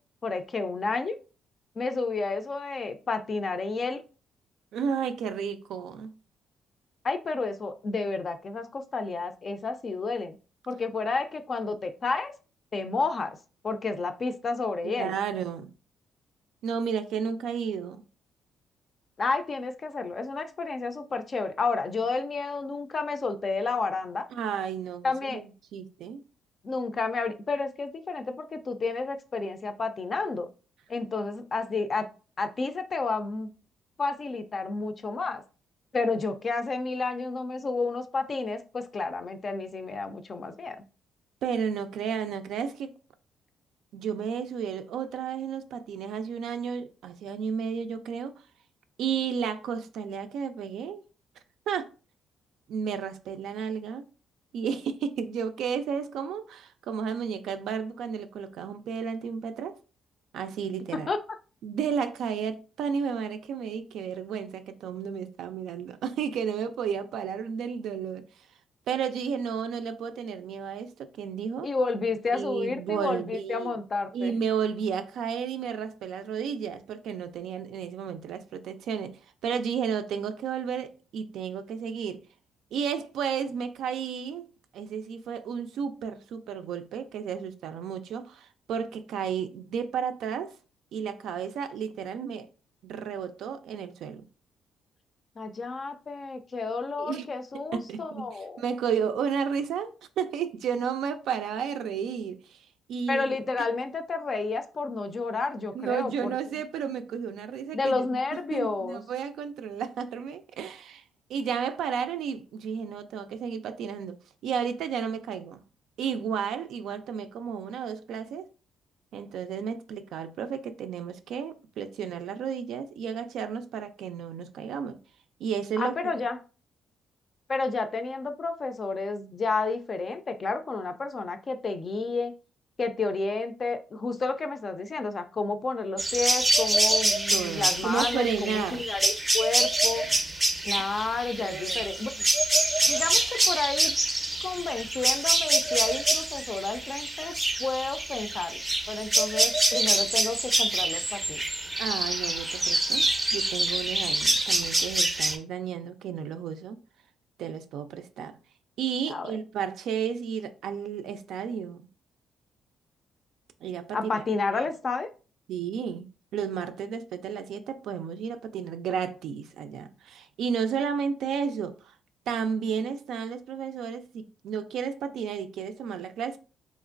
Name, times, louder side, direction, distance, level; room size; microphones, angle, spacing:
voice 1, 0.2-1.2 1.8-4.0 7.0-10.4 10.7-12.3 12.7-13.4 13.6-15.2 19.2-24.3 25.0-25.4 26.6-30.5 30.9-32.1 32.4-33.5 34.0-35.4 35.9-40.8 60.9-61.4 71.6-74.3 95.4-98.6 103.1-106.3 107.7-109.0 125.8-126.4 127.5-132.3 132.8-140.1 140.6-142.3 142.9-144.0 144.4-147.3 147.6-148.6 148.9-151.4 159.1-159.3 163.9-165.1, left 3 dB, 40° left, 0.4 m, -31 dB
voice 2, 4.7-6.1 14.8-15.7 16.6-18.0 24.3-26.2 41.4-42.9 43.9-48.3 49.0-51.0 51.7-51.9 52.7-54.0 54.5-59.8 60.3-61.1 61.6-68.2 68.9-71.7 72.3-73.7 74.1-82.2 82.7-84.5 84.7-90.6 90.9-92.5 92.8-94.3 97.0-97.3 97.7-98.3 98.6-102.6 102.9-103.4 105.7-108.2 108.5-111.0 111.3-114.2 114.4-115.6 116.0-118.5 119.1-125.0 125.4-125.9 137.3-138.8 141.4-141.8 151.8-153.1 153.3-156.8 157.4-158.4 158.8-161.9 163.6-164.2 165.5-171.9 172.3-176.4, right 7 dB, 80° right, 0.3 m, -32 dB
sound 1, 136.0-155.4, right 1 dB, 15° right, 0.5 m, -26 dB
3.0 x 2.5 x 2.5 m
cardioid pair, 90°, 0 cm